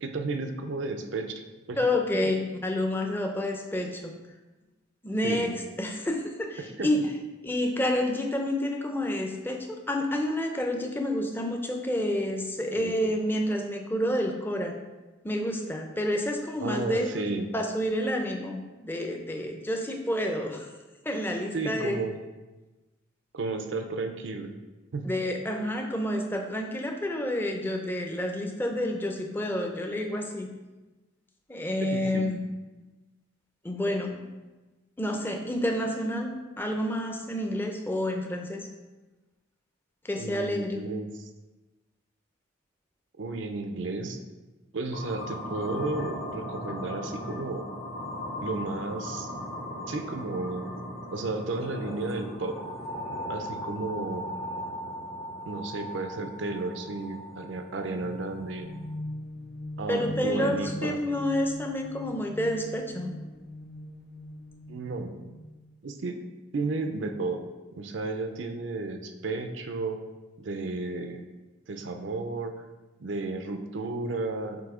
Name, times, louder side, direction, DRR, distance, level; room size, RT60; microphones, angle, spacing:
voice 1, 0.0-1.3 1.7-1.8 2.1-2.3 5.2-5.6 6.8-6.9 12.7-13.0 16.6-17.5 21.5-22.2 23.3-24.5 24.9-25.1 31.8-32.3 40.2-41.3 43.2-44.2 44.7-47.6 48.4-49.3 49.9-50.7 51.1-52.6 53.3-54.2 55.5-58.7 59.8-61.0 64.7-65.1 65.8-66.2 66.5-67.4 67.7-70.0 70.4-71.2 71.7-72.7 73.0-74.6, right 3 dB, 65° right, 6 dB, 0.5 m, -33 dB
voice 2, 1.8-4.1 5.0-7.0 7.4-14.8 15.2-17.1 17.5-20.7 21.0-22.0 25.0-30.5 31.5-32.4 33.6-34.2 35.0-38.7 40.0-40.8 59.9-63.1, left 1 dB, 10° left, 3 dB, 0.5 m, -29 dB
sound 1, 44.9-58.9, left 1 dB, 80° left, 2.1 m, -38 dB
sound 2, 58.0-65.8, left 1 dB, 50° left, 0.6 m, -41 dB
7.7 x 2.7 x 4.9 m, 1.2 s
head